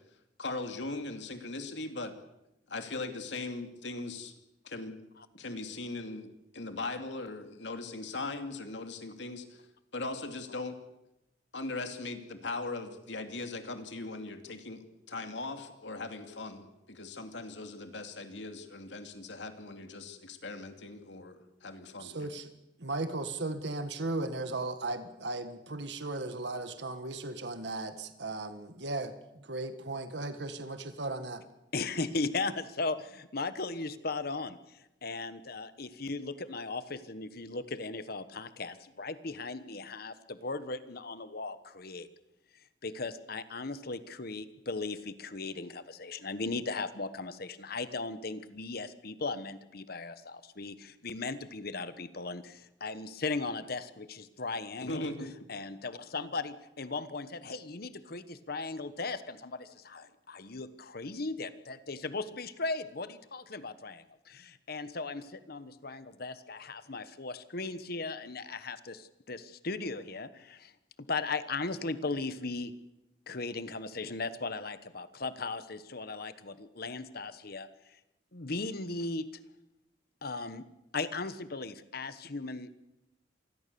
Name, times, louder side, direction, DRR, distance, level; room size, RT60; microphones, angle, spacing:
voice 1, 0.4-2.1 2.7-4.3 4.7-5.0 5.3-9.6 9.9-10.8 11.5-22.3 54.8-55.3, left 2 dB, 70° left, 7 dB, 2.7 m, -39 dB
voice 2, 22.0-22.5 22.8-31.4, right 2 dB, 65° right, 9 dB, 1.7 m, -36 dB
voice 3, 31.7-42.1 42.8-55.1 55.5-70.7 71.1-72.7 73.3-78.0 78.3-79.3 80.2-80.6 80.9-82.7, left 3 dB, 55° left, 12 dB, 1.3 m, -37 dB
27.0 x 20.5 x 7.0 m, 0.90 s
head